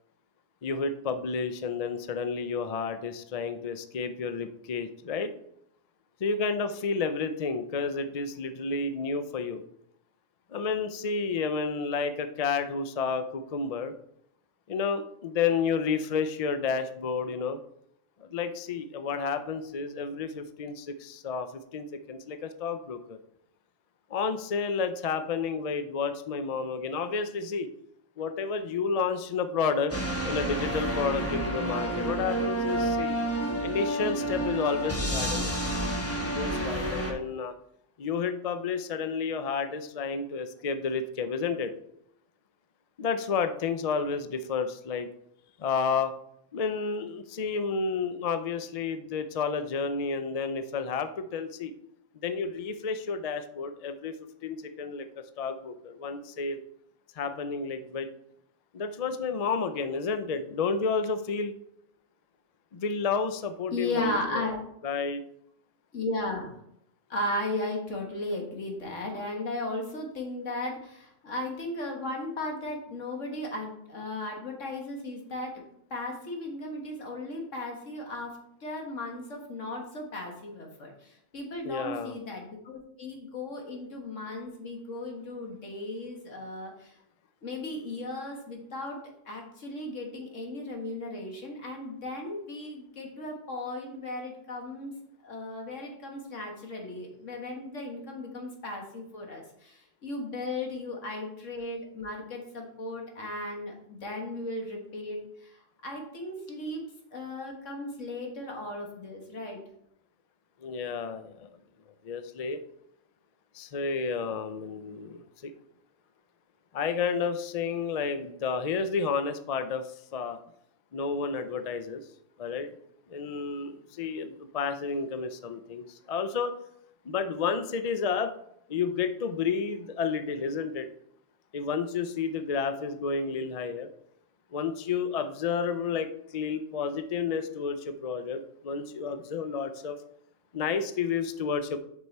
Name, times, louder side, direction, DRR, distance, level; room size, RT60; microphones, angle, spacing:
voice 1, 0.6-5.3 6.2-9.6 10.5-13.9 14.7-17.6 18.2-21.5 21.7-23.2 24.1-27.7 28.2-29.9 30.2-33.1 33.6-35.6 36.2-37.5 38.0-41.7 43.0-45.1 45.6-46.1 46.5-51.7 52.2-54.2 54.4-56.6 57.2-58.1 58.7-61.5 62.7-64.5 64.8-65.2 81.6-82.2 110.6-111.5 112.0-112.6 113.5-115.5 116.7-119.8 120.1-120.4 120.9-122.0 122.4-122.7 123.1-126.6 127.1-128.3 128.7-130.9 131.5-133.9 134.5-140.0 140.5-141.8, left 5 dB, 50° left, 9 dB, 0.4 m, -31 dB
sound 1, 29.9-37.1, right 1 dB, 10° left, 1.0 m, -30 dB
voice 2, 63.7-64.6 65.9-66.5 67.1-75.6 75.9-86.9 87.4-89.0 89.3-94.9 95.2-106.9 107.1-109.6, left 2 dB, 80° left, 1 dB, 1.9 m, -36 dB
7.8 x 5.3 x 4.2 m, 0.73 s
omnidirectional pair, 1.3 m